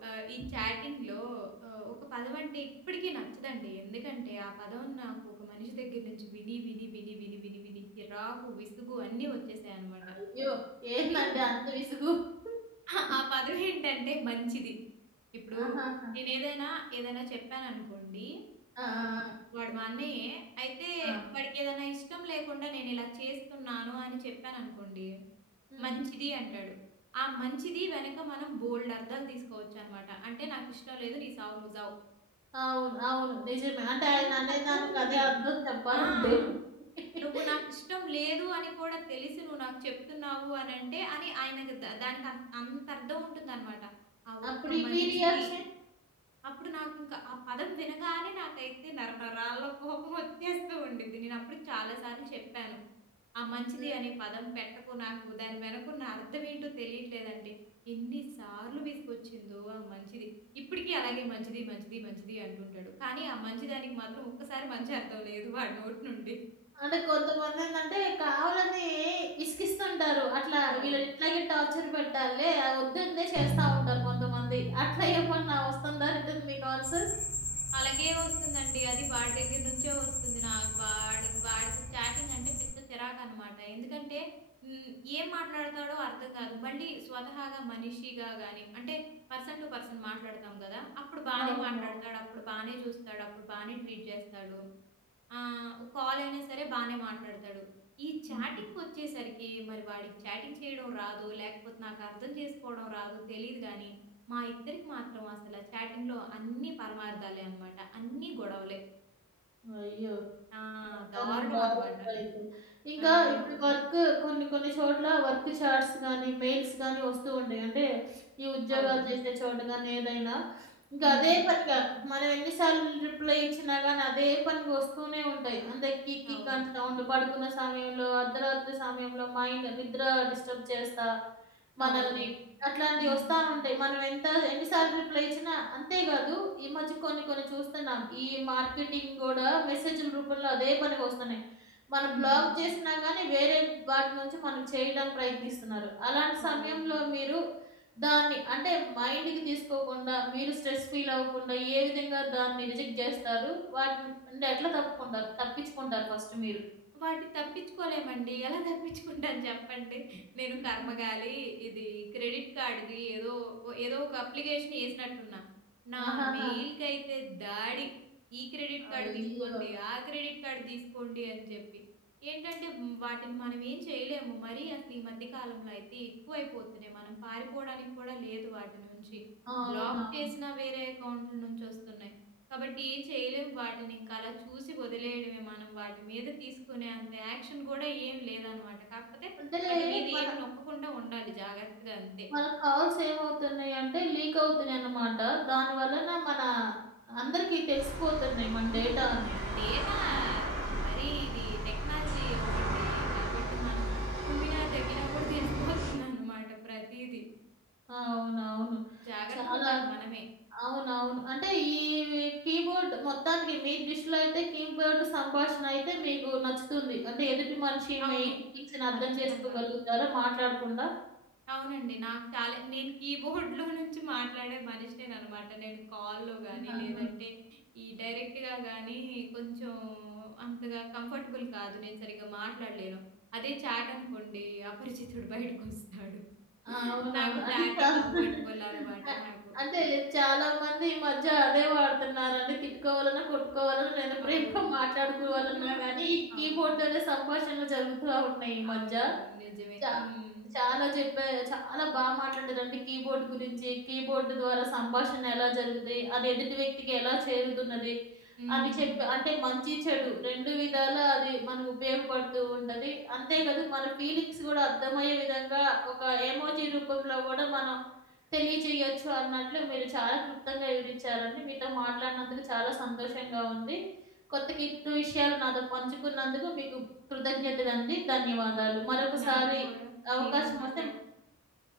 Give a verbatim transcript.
ఆహ్, ఈ చాటింగ్‌లో ఆహ్, ఒక పదం అంటే ఇప్పటికి నచ్చదండి. ఎందుకంటే ఆ పదం నాకు ఒక మనిషి దగ్గర నుంచి విని, విని, విని, విని, విని, విని చిరాకు, విసుగు అన్నీ వచ్చేసాయన్నమాట. అయ్యో! ఏందండి అంత విసుగు? ఆ పదం ఏంటంటే మంచిది. ఇప్పుడు ఆహాహా! నేనేదైనా, ఏదైనా చెప్పాననుకోండి. ఆ! ఆ! ఆహ్, ఆ! వాడు మా అన్నయ్యే. అయితే ఆ! వాడికేదైనా ఇష్టం లేకుండా నేనిలా చేస్తున్నాను అని చెప్పాననుకోండి. హ్మ్. మంచిది అంటాడు. ఆ మంచిది వెనక మనం బోలెడు అర్థాలు తీసుకోవచ్చనమాట. అంటే నాకిష్టం లేదు నీ సావు నువ్వు సావు. అవును. అవును. నిజమే. అంటే ఆయన ఇంత అనేదానికి అదే అర్థముంది. అర్థం ఆ! చెప్పాలండి. నువ్వు నాకిష్టం లేదు అని కూడా తెలిసి నువ్వు నాకు చెప్తున్నావు అనంటే అని ఆయనకి ద దానికి అం అంత అర్థం ఉంటుందనమాట. ఆ ఒక్క అప్పుడు మీ మంచిది. రియాక్షన్? అప్పుడు నాకింక ఆ పదం వినగానే నాకైతే నరనరాల్లో కోపం వచ్చేస్తూ ఉండిద్ది. నేనప్పటికి చాలా సార్లు చెప్పాను. ఆ మంచిది హ్మ్. అనే పదం పెట్టకు నాకు దాని వెనకున్న అర్థం ఏంటో తెలియట్లేదంటే, ఎన్ని సార్లు విసుగొచ్చిందో ఆ మంచిది. ఇప్పటికి అలాగే మంచిది, మంచిది, మంచిది అంటుంటాడు. కానీ ఆ మంచిదానికి మాత్రం ఒక్కసారి మంచి అర్థం లేదు వాడి నోటి నుండి. అంటే కొంతమందేందంటే కావాలని విసిగిస్తుంటారు. అట్లా అవును. వీళ్ళని ఇట్లాగే టార్చర్ పెట్టాలిలే వద్దందే చేస్తా ఉంటారు కొంతమంది. అట్లా ఏమన్నా వస్తుందా రిటర్న్ మీకు ఆన్సర్? అలాగే వస్తుందండి. అది వాడి దగ్గర నుంచే వస్తుంది. నాకు వాడి వాడితో చాటింగ్ అంటే పిచ్చ చిరాకనమాట. ఎందుకంటే హ్మ్. ఏం మాట్లాడతాడో అర్థం కాదు. మళ్ళీ స్వతహాగా మనిషిగా గాని అంటే పర్సన్ టు పర్సన్ మాట్లాడతాం గదా! అప్పుడు బానే అవును. మాట్లాడతాడు. అప్పుడు బానే చూస్తాడు. అప్పుడు బానే ట్రీట్ చేస్తాడు. ఆహ్, కాల్ అయినా సరే బానే మాట్లాడతాడు. ఈ హుహు. చాటింగ్‌కొచ్చేసరికి మరి వాడికి చాటింగ్ చేయడం రాదు, లేకపోతే నాకు అర్థం చేసుకోవడం రాదు తెలీదు గానీ, మా ఇద్దరికి మాత్రం అసల చాటింగ్‌లో అన్నీ పరమార్థాలే అన్నమాట. అన్నీ గొడవలే. అయ్యో! ఆ! మొత్తానికి దారుణం అన్నమాట. బాగుందయితే. ఆ! ఇంకా ఇప్పుడు వర్క్ కొన్ని కొన్ని చోట్ల వర్క్ చాట్స్ గానీ, మెయిల్స్ గానీ వస్తూ ఉంటాయి. అంటే ఈ ఉద్యోగాలు అవును. చేసే చోట గానీ ఏదైనా. ఇంకా అదే హ్మ్. పనిగా మనం ఎన్ని సార్లు రిప్లై ఇచ్చినా గానీ అదే పనిగా వస్తూనే ఉంటాయి. అంటే కిక్ కిక్ అవును. అని సౌండ్ పడుకున్న సమయంలో, అర్ధరాత్రి సమయంలో మైండ్ నిద్ర డిస్టర్బ్ చేస్తా అవును. మనల్ని అట్లాంటివి హ్మ్. వస్తా ఉంటాయి. మనం ఎంత ఎన్ని సార్లు రిప్లై ఇచ్చినా అంతే గాదు ఈ మధ్య కొన్ని కొన్ని చూస్తున్నాం. ఈ మార్కెటింగ్ గూడా మెసేజ్‌ల రూపంలో అదే పనిగా వస్తున్నాయి. మనం బ్లాక్ హ్మ్. చేసినా గానీ వేరే వాటి నుంచి మనకు చేయడానికి ప్రయత్నిస్తున్నారు. అలాంటి సమయంలో అవును. మీరు దాన్ని అంటే మైండ్‌కి తీసుకోకుండా మీరు స్ట్రెస్ ఫీల్ అవ్వకుండా ఏ విధంగా దాన్ని రిజెక్ట్ జేస్తారు? వాటిని అంటే ఎట్లా తప్పుకుంటారు? తప్పించుకుంటారు ఫస్ట్ మీరు? వాటిని తప్పించుకోలేమండి. ఎలా తప్పించుకుంటాను చెప్పండి? నేను కర్మగాలి ఇది క్రెడిట్ కార్డ్‌ది ఏదో ఏదో ఒక అప్లికేషన్ ఏసినట్టున్నా. నా ఆహాహా! మెయిల్‌కైతే దాడి. ఈ క్రెడిట్ కార్డ్ అయ్యో! తీసుకోండి, ఆ క్రెడిట్ కార్డ్ తీసుకోండి అని చెప్పి. ఏంటంటే హ్మ్, వాటిని మనం ఏం చేయలేము. మరీ అసలు ఈ మధ్య కాలంలో అయితే ఎక్కువైపోతున్నాయి. మనం పారిపోవడానికి కూడా లేదు వాటి నుంచి. బ్లాక్ అవునవును. చేసిన వేరే అకౌంట్‌ల నుంచి వస్తున్నాయి. కాబట్టి ఏం చేయలేము వాటిని. ఇంక అలా చూసి వదిలేయడమే మనం. వాటి మీద తీసుకునే అంత యాక్షన్ గూడా ఏం లేదనమాట. కాకపోతే అంటే వాటి మీద మన ఏమి నొక్కకుండా ఉండాలి జాగ్రత్తగా అంతే. మన కాల్స్ ఏమవుతున్నాయంటే లీక్ అవుతున్నాయన్నమాట. దాని వలన మన అందరికి తెలిసిపోతున్నాయి మన డేటా అనేది. డేటా మరి ఇది టెక్నాలజీ ఒకటి కాబట్టి మనం తుమ్మినా, దగ్గినా కూడా తెలిసిపోతుందనమాట ప్రతీదీ. అవునవును. చాలా జాగ్రత్తగుండాలి మనమే. అవునవును. అంటే ఈ కీబోర్డ్ మొత్తానికి మీ దృష్టిలో అయితే కీబోర్డ్ సంభాషణ అయితే మీకు నచ్చుతుంది. అంటే ఎదుటి మనిషి అవును. మెయిన్ ఫీలింగ్స్‌ని అర్థం ఖచ్చితంగా. చేసుకోగలుగుతారా మాట్లాడకుండా? అవునండి. నాకు చాలా నేను కీబోర్డ్‌లో నుంచి మాట్లాడే మనిషినేననమాట. నేను కాల్‌లో గాని, ఆహాహా! లేదంటే ఈ డైరెక్ట్‌గా గాని కొంచెం అంతగా కంఫర్టబుల్ కాదు. నేను సరిగ్గా మాట్లాడలేను. అదే చాట్ అనుకోండి అపరిచితుడు బయటకొస్తాడు. నాకు అవునవును. అంటే చా చాటే కంఫర్టబుల్ అనమాట అ నాకు. అంటే చాలా మంది ఈ మధ్య అదే వాడుతున్నారండి. తిట్టుకోవాలన్నా, కొట్టుకోవాలన్నా లేదా ప్రేమగా అవును. మాట్లాడుకోవాలన్నా గానీ, ఈ అవును. కీబోర్డ్‌తోనే సంభాషణలు జరుగుతా ఉన్నాయి ఈ మధ్య. అవునవును. నిజమే. చా హ్మ్. చాలా చెప్పారు. చాలా బా మాట్లాడారండి కీబోర్డ్ గురించి. కీబోర్డ్ ద్వారా సంభాషణ ఎలా జరుగుతాయి? అది ఎదుటి వ్యక్తికి ఎలా చేరుతున్నది? అని హ్మ్. చెప్పి అంటే మంచి, చెడు రెండు విధాలా అది మనకు ఉపయోగపడుతూ ఉంటది. అంతే కాదు మన ఫీలింగ్స్ గూడా అర్థమయ్యే విధంగా ఒక ఎమోజి రూపంలో గూడా మనం తెలియచేయొచ్చు అన్నట్లు మీరు చాలా క్లుప్తంగా వివరించారండి. మీతో మాట్లాడినందుకు చాలా సంతోషంగా ఉంది. కొత్త గిఫ్ట్ విషయాలు నాతో పంచుకున్నందుకు మీకు కృతజ్ఞతలండి. ధన్యవాదాలు. నాకు మరొకసారి కూడా మీతో అవకాశం వస్తే మాట్లాడి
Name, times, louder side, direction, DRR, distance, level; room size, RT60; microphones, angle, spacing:
voice 1, 0.0-10.0 11.0-11.5 12.9-14.7 15.3-15.8 16.1-18.4 18.9-25.2 25.8-26.7 27.1-31.9 34.0-35.3 35.9-36.5 37.2-43.9 44.3-45.5 46.4-52.8 53.3-57.5 57.9-60.3 60.5-66.4 70.7-71.1 75.0-75.3 77.7-82.5 82.9-84.3 84.6-89.0 89.3-94.7 95.3-97.6 98.0-103.9 104.3-108.8 110.5-111.9 113.0-113.5 118.7-119.0 121.0-121.4 126.3-126.6 131.8-132.3 133.0-133.3 142.0-142.6 146.4-146.8 156.9-157.5 157.8-165.4 165.9-167.9 168.3-171.8 172.2-179.2 179.6-182.1 182.5-189.3 189.7-192.3 198.7-203.9 204.3-207.2 209.0-210.2 218.0-218.3 218.9-219.0 219.3-219.6 221.5-233.0 233.3-236.2 236.7-239.5 244.2-244.7 245.1-245.8 246.3-246.6 248.6-250.5 258.4-259.1 279.1-280.9, right 3 dB, 85° right, 3 dB, 0.4 m, -39 dB
voice 2, 10.0-12.2 12.4-12.5 15.5-16.1 18.8-19.3 21.0-21.2 25.7-26.0 32.5-36.4 37.3-37.6 44.4-45.6 53.8-53.9 66.8-77.1 91.4-91.9 98.3-98.4 109.6-110.2 111.1-112.4 112.8-131.2 131.8-132.3 132.6-141.4 141.9-147.5 148.0-155.5 155.8-156.6 160.5-160.9 166.0-166.6 168.9-169.7 179.5-180.1 189.4-190.3 192.3-196.8 197.1-199.4 207.9-209.1 209.3-209.8 210.5-220.9 226.7-227.1 236.7-238.4 238.7-239.2 239.5-249.1 249.8-250.1 250.5-267.8 268.3-273.8 274.3-276.8 277.1-279.7 280.0-280.9, right 1 dB, 15° right, -2 dB, 0.3 m, -31 dB
sound 1, 73.4-78.0, right 1 dB, 30° left, 1.1 m, -35 dB
Cricket Loud, 76.8-82.7, left 1 dB, 50° left, 1.2 m, -35 dB
sound 2, 197.7-205.9, right 1 dB, 30° right, 0.8 m, -34 dB
2.4 x 2.2 x 3.0 m, 0.82 s
head